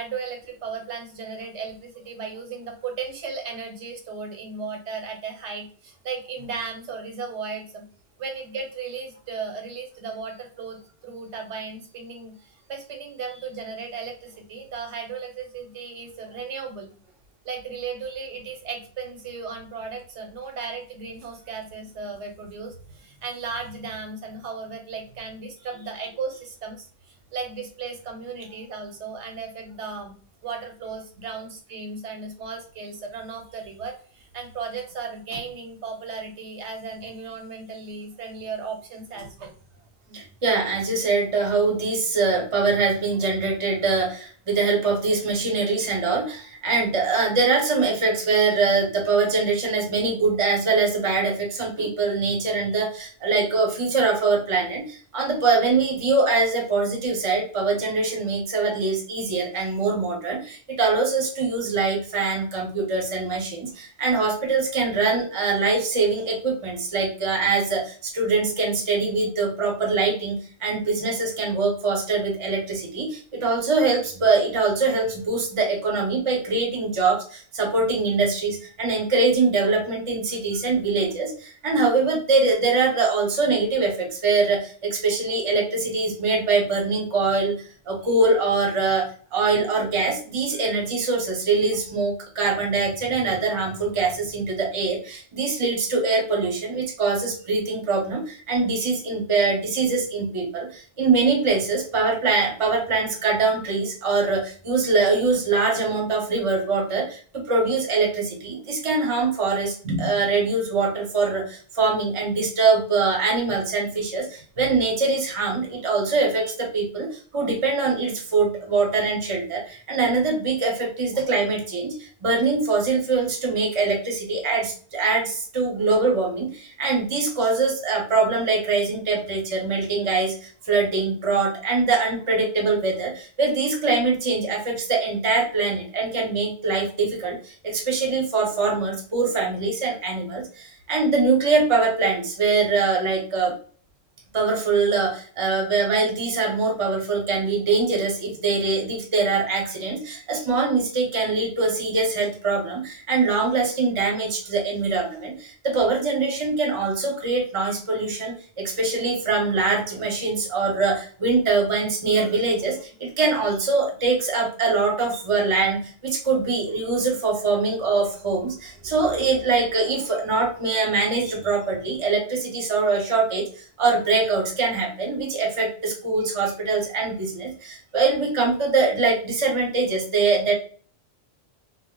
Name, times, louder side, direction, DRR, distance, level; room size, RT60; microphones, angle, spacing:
voice 1, 0.0-7.8 8.2-16.9 17.4-30.2 30.4-39.5 40.1-40.2 109.8-110.3 114.6-114.8 121.1-121.3, right 4 dB, 80° right, 4 dB, 0.9 m, -35 dB
voice 2, 40.1-87.6 87.9-109.8 110.0-143.6 144.3-180.5, right 4 dB, 35° right, 0 dB, 0.6 m, -23 dB
2.0 x 2.0 x 3.6 m, 0.43 s
omnidirectional pair, 1.2 m